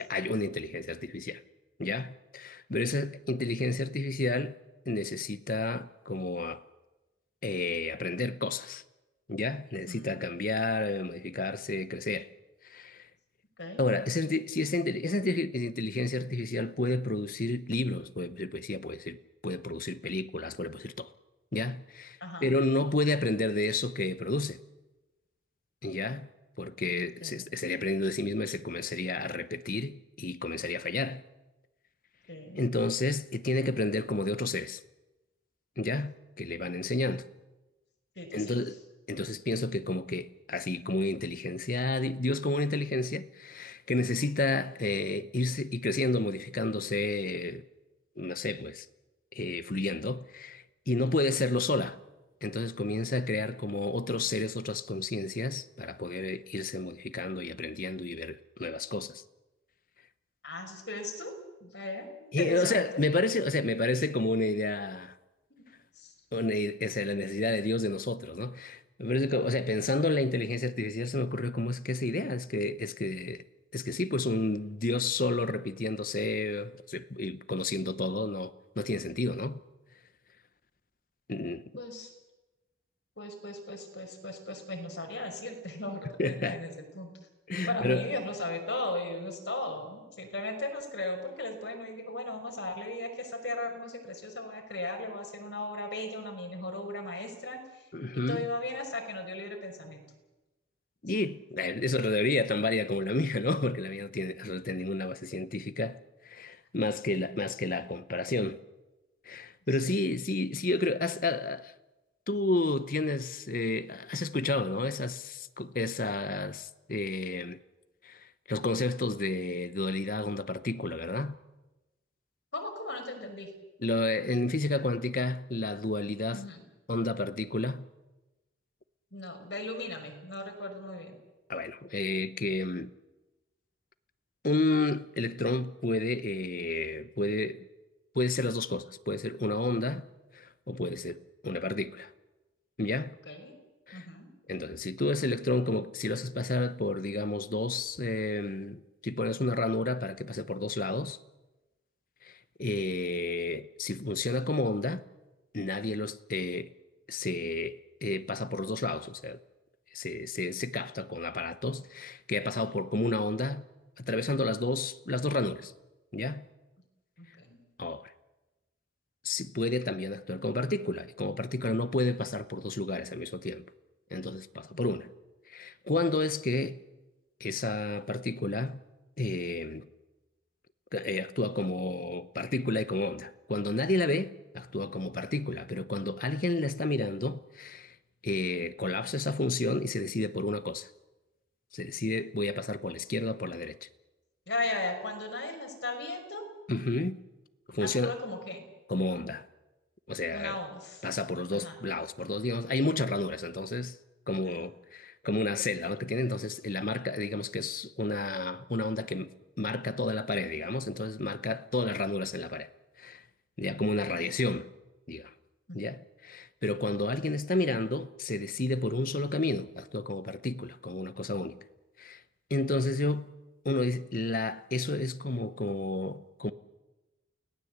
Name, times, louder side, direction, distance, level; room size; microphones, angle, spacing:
voice 1, 0.0-1.4 1.8-4.6 4.9-6.6 7.4-8.8 9.3-12.3 12.6-13.1 13.8-19.2 19.4-21.1 21.5-24.6 25.8-26.3 26.6-31.2 32.5-34.8 35.8-37.3 38.3-38.7 39.1-47.6 48.2-48.9 49.3-52.0 52.4-59.2 62.3-65.1 66.3-73.4 73.7-79.6 81.3-81.7 86.2-86.6 87.5-88.1 97.9-98.5 101.0-106.0 106.2-108.6 109.3-111.7 112.3-117.6 118.0-121.4 123.8-126.5 126.9-127.9 131.5-132.9 134.4-137.7 138.1-140.1 140.3-142.1 142.8-143.2 143.9-144.1 144.5-151.2 152.2-152.3 152.6-155.0 155.5-156.7 157.1-159.4 159.9-163.7 164.0-165.7 166.1-166.5 167.8-168.1 169.2-173.6 174.1-175.1 175.5-176.8 177.4-178.8 179.2-179.9 180.9-187.9 188.2-190.9 191.7-193.9 196.7-197.2 197.7-198.2 198.9-199.5 200.1-200.6 201.0-204.0 204.3-212.7 213.0-213.2 213.6-214.7 215.1-215.3 215.7-221.6 222.0-222.2 222.5-223.3 223.6-226.5, left 2 dB, 50° left, 0.9 m, -31 dB
voice 2, 9.9-10.2 13.6-13.8 22.2-22.5 27.2-27.4 32.3-32.6 38.2-38.6 60.4-61.3 61.6-63.0 65.5-65.6 66.0-66.1 81.8-82.1 83.2-87.1 87.7-97.8 98.1-100.0 101.9-102.0 109.8-110.0 122.5-123.5 126.3-126.6 129.1-131.1 143.3-143.5 143.9-144.3 167.2-167.6 174.6-174.8 194.5-196.5 197.8-198.6 200.3-201.0 201.5-201.9 204.4-204.7 214.1-214.4 215.7-215.8, left 2 dB, 75° left, 5.5 m, -37 dB
29.0 x 18.5 x 8.2 m
head